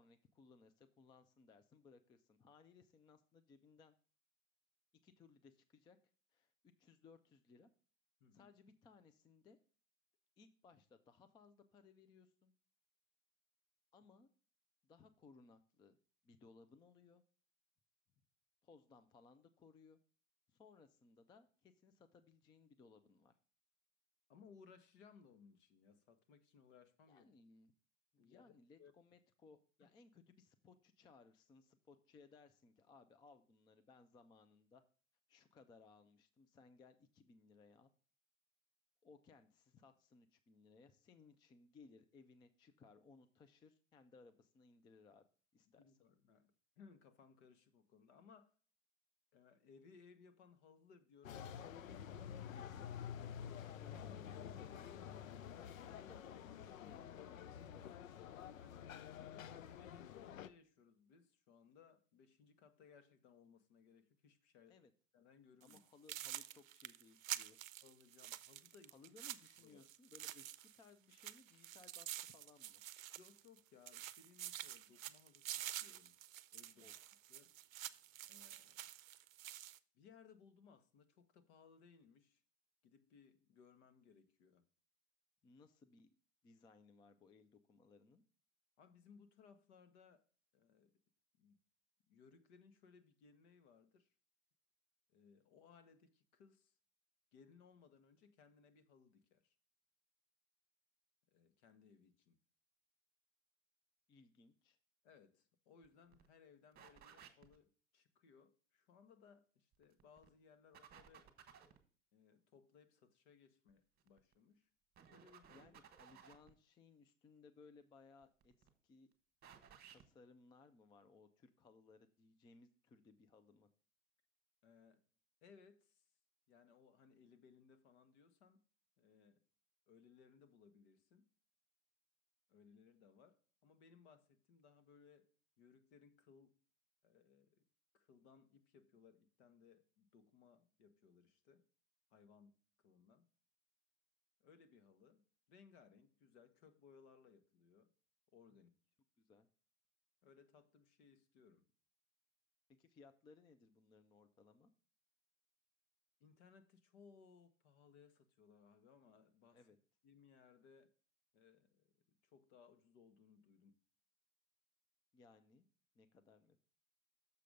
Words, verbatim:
sonraki kullanırsa kullansın dersin, bırakırsın. Haliyle senin aslında cebinden iki türlü de çıkacak üç yüz dört yüz lira. Hı hı. Sadece bir tanesinde ilk başta daha fazla para veriyorsun ama daha korunaklı bir dolabın oluyor. Tozdan falan da koruyor. Sonrasında da kesin satabileceğin bir dolabın var. Ama uğraşacağım da onun için ya. Satmak için uğraşmam yani, yok. Yani Letgo Metgo ya en kötü bir spotçu çağırırsın. Spotçuya dersin ki abi al bunları, ben zamanında şu kadar almıştım. Sen gel iki bin liraya al. O kendisi satsın üç bin liraya. Senin için gelir evine çıkar, onu taşır, kendi arabasına indirir abi istersen. Yani, kafam karışık o konuda ama e, evi ev yapan halıdır diyorum. yaşıyoruz biz şu anda. Beşinci katta gerçekten olmasına gerek yok. Hiçbir şey evet. görünmüyor. Ama halı halı çok şey değiştiriyor. Alacağım. Halı da Halıda mı düşünüyorsun? Böyle eski tarz bir şey mi? Dijital baskı falan mı? Yok yok ya. İstediğim mesela dokuma halısı istiyorum. Evde halısı. Ee, bir yerde buldum aslında. Çok da pahalı değilmiş. Gidip bir görmem gerekiyor. Nasıl bir dizaynı var bu el dokumalarının? Abi bizim bu taraflarda e, yörüklerin şöyle bir geleneği vardır. E, o ailedeki kız gelin olmadan önce kendine bir halı diker. E, kendi evi için. İlginç. Evet. O yüzden her evden böyle bir halı çıkıyor. Şu anda da işte bazı yerler onları e, toplayıp satışa geçmeye başlamış. Yani alacağın şeyin üstünde böyle bayağı eski tasarımlar mı var? O Türk halıları diyeceğimiz türde bir halı mı? Ee, evet. Yani o hani eli belinde falan diyorsan e, öylelerini de bulabilirsin. Öyleleri de var. Ama benim bahsettiğim daha böyle yörüklerin kıl e, kıldan ip yapıyorlar. İpten de dokuma yapıyorlar işte. Hayvan kılından. Öyle bir halı. Rengarenk, güzel, kök boyalarla yapılıyor. Organik. Çok güzel. Öyle tatlı bir şey istiyorum. Peki fiyatları nedir bunların ortalama? İnternette çok pahalıya satıyorlar abi ama bahsettiğim evet. yerde e, çok daha ucuz olduğunu duydum. Yani ne kadar mı?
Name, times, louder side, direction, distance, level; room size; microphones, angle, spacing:
voice 1, 0.0-4.0 5.0-6.0 6.3-7.7 8.3-9.6 10.4-12.5 13.9-14.3 14.8-16.0 16.2-17.2 18.6-20.0 20.5-23.3 27.1-27.7 28.1-34.8 35.3-37.9 39.0-45.2 45.5-45.8 52.5-54.2 55.6-57.9 64.7-64.9 65.6-67.6 68.9-72.8 76.8-77.0 85.4-86.1 86.4-88.2 104.1-104.8 115.5-119.1 119.9-123.7 149.2-149.5 152.8-154.7 159.5-159.8 165.1-165.7 166.0-166.6, left 4 dB, 10° left, 0.3 m, -65 dB
voice 2, 8.2-8.5 24.3-27.3 28.2-28.9 29.8-29.9 45.8-48.5 49.3-52.4 54.7-56.0 58.5-64.8 65.1-65.8 67.8-69.0 69.6-69.9 73.2-76.1 76.5-76.9 77.3-77.6 78.2-78.9 79.9-82.4 82.8-84.6 88.8-90.2 90.5-91.0 91.4-91.6 92.1-94.1 95.1-96.7 97.3-99.5 101.3-102.4 105.0-111.3 112.1-114.7 115.0-115.7 116.1-116.2 124.6-125.0 125.4-126.0 126.5-128.6 129.0-129.4 129.9-131.3 132.5-135.3 135.6-136.6 137.0-137.7 137.9-141.7 142.1-142.5 142.8-143.3 144.4-145.2 145.5-147.9 148.3-148.7 150.2-151.6 156.2-159.7 160.0-160.9 161.3-163.8, left 6 dB, 60° left, 1.2 m, -66 dB
sound 1, 51.2-60.5, left 8 dB, 90° left, 0.6 m, -50 dB
sound 2, 65.6-65.8 66.1-70.8 71.1-73.6 73.9-79.8, right 13 dB, 90° right, 0.6 m, -49 dB
sound 3, 105.8-105.9 106.1-106.3 106.8-107.6 109.7-110.3 110.7-111.8 114.0-114.3 115.0-116.5 118.2-118.7 119.4-120.0, right 8 dB, 25° right, 1.4 m, -60 dB
6.9 x 5.1 x 4.9 m
hypercardioid pair, 110°, 39 cm